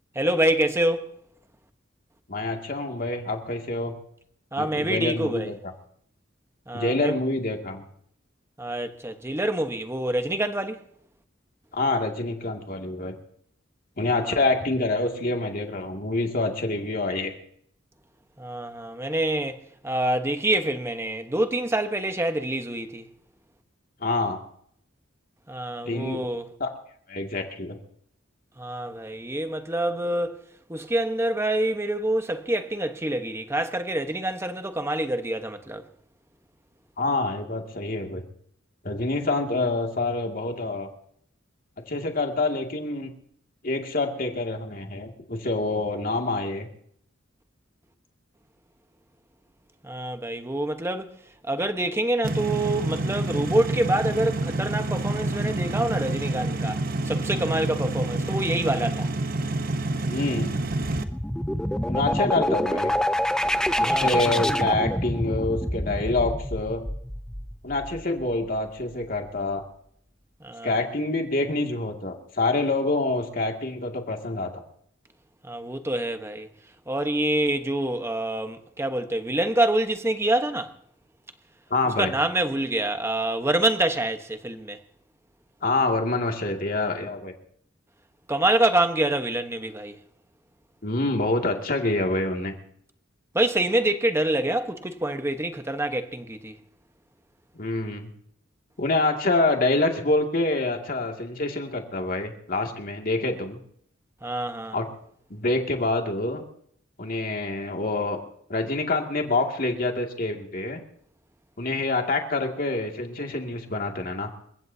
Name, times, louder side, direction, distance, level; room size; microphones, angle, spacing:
voice 1, 0.1-1.2 4.5-5.5 6.7-7.1 8.6-10.8 14.3-14.4 18.4-23.1 25.5-26.5 28.6-30.4 30.7-35.8 49.8-56.8 57.0-59.1 63.8-64.3 70.4-70.7 75.4-76.5 76.9-80.7 82.0-84.8 88.3-90.0 93.3-96.6 104.2-104.8, right 1 dB, 15° right, 1.1 m, -26 dB
voice 2, 2.3-3.9 4.6-5.5 6.7-7.8 11.7-13.1 14.0-17.3 24.0-24.4 25.9-26.2 26.6-26.7 27.1-27.8 37.0-38.2 38.8-40.9 41.9-43.1 43.6-46.7 60.1-60.6 61.9-62.9 63.8-66.8 67.6-69.6 70.6-74.5 81.7-82.1 85.6-87.3 90.8-92.5 97.5-98.1 98.8-103.6 104.7-104.8 105.3-106.4 107.0-108.2 108.5-110.8 111.6-114.3, left 2 dB, 50° left, 2.3 m, -26 dB
sound 1, 52.2-61.0, right 2 dB, 50° right, 1.0 m, -28 dB
sound 2, 60.7-68.2, left 1 dB, 5° left, 0.6 m, -26 dB
29.0 x 15.5 x 2.8 m
head